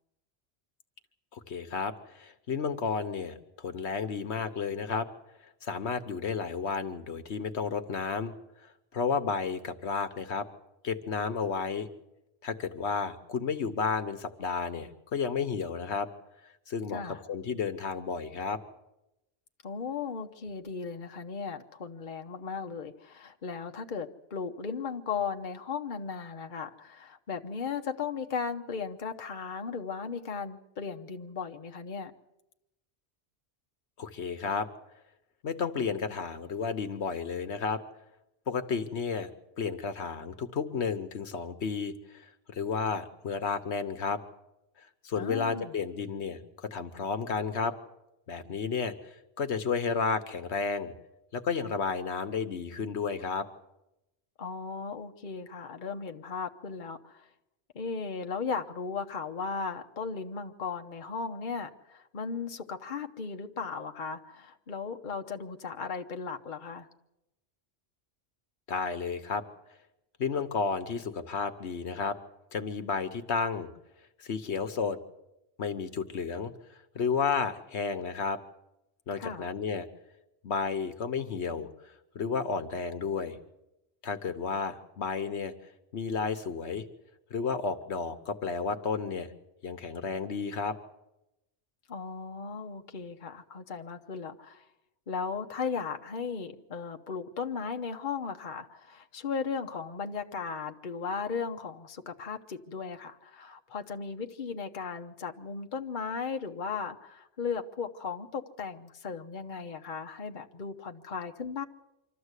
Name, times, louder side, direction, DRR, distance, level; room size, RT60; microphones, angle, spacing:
voice 1, 1.3-5.1 5.6-8.3 8.6-10.5 10.8-11.9 12.4-16.1 16.7-17.0 17.3-18.6 34.0-34.7 35.4-37.8 38.5-39.3 39.6-44.2 44.8-47.7 48.3-50.9 51.3-53.5 68.7-69.4 70.2-72.2 72.5-73.7 74.2-75.0 75.6-76.5 76.9-78.4 79.1-79.9 80.4-83.4 84.0-85.5 85.9-86.8 87.3-89.3 89.6-90.8, left 5 dB, 85° left, 9 dB, 1.4 m, -32 dB
voice 2, 16.9-17.2 19.6-32.1 45.1-45.7 54.4-57.3 57.7-66.9 79.2-79.5 91.9-94.7 95.1-111.6, left 5 dB, 50° left, 5 dB, 1.1 m, -36 dB
25.5 x 13.5 x 8.2 m, 0.94 s
omnidirectional pair, 1.1 m